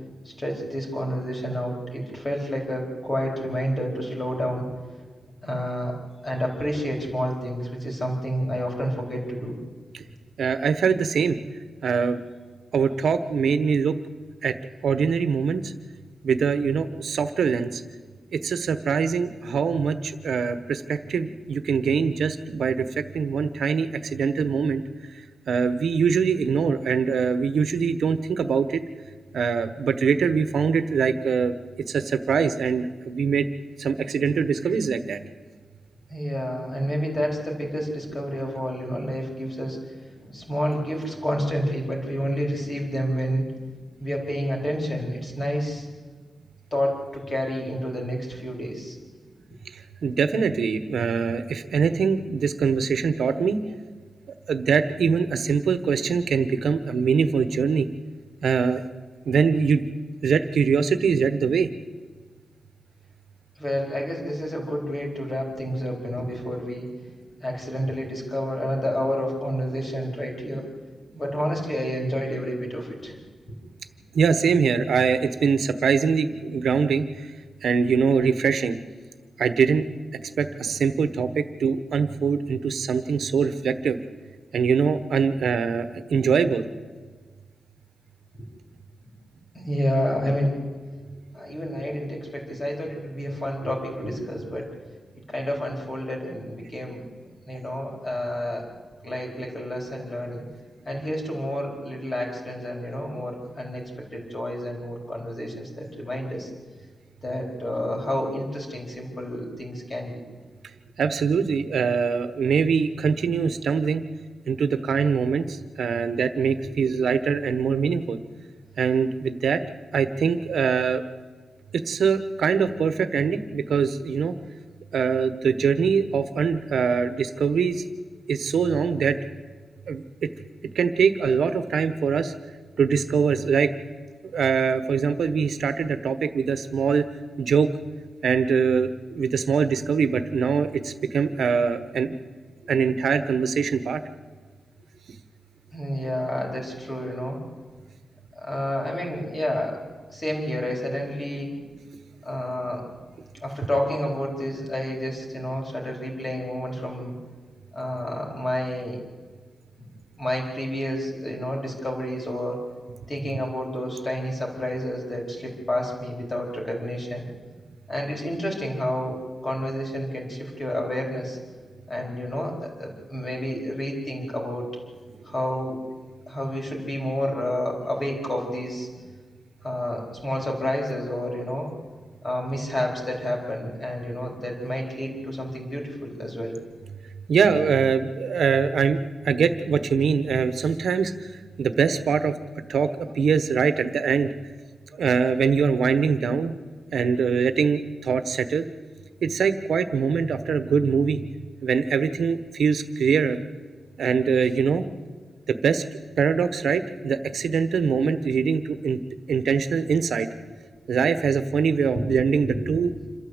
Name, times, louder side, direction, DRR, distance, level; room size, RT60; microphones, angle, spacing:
voice 1, 0.2-5.0 5.4-5.9 6.2-9.6 36.1-39.8 40.2-43.4 44.0-45.9 46.7-49.0 63.6-66.9 67.4-70.6 71.1-73.2 89.5-90.6 91.3-94.7 95.3-97.0 97.4-98.7 99.0-100.4 100.9-106.5 107.2-110.2 116.6-116.7 145.7-147.4 148.4-149.8 150.1-151.6 152.2-152.9 153.4-157.2 157.7-159.0 159.8-159.9 160.2-162.6 163.1-167.2 167.9-169.2 169.4-171.4 171.9-174.7 175.3-175.8 176.3-178.9 179.6-181.7 182.2-186.5 210.8-210.9 212.4-212.6, equal, 25° left, 0 dB, 4.2 m, -29 dB
voice 2, 10.4-11.4 11.8-12.2 12.7-13.9 14.4-14.5 14.8-15.7 16.2-17.8 18.3-24.8 25.5-28.8 29.3-31.5 31.9-33.5 33.8-35.2 49.7-53.7 54.5-57.9 58.4-58.9 59.3-59.8 60.2-61.7 74.1-77.3 77.6-78.8 79.4-79.8 80.2-84.0 84.5-86.6 111.0-114.0 114.5-118.2 118.8-119.6 119.9-121.0 121.7-124.3 124.9-127.8 128.3-129.2 129.9-130.3 130.7-132.3 132.8-133.7 134.3-137.0 137.4-137.7 138.2-142.2 142.7-144.0 187.3-191.3 191.6-192.3 192.7-194.3 194.9-196.5 196.9-198.7 199.2-201.2 201.6-203.4 204.0-204.8 205.5-205.8 206.2-209.0 209.3-210.3 210.9-212.9, right 6 dB, 80° right, 10 dB, 1.2 m, -23 dB
27.5 x 13.0 x 8.0 m, 1.4 s
wide cardioid pair, 170°, 0 cm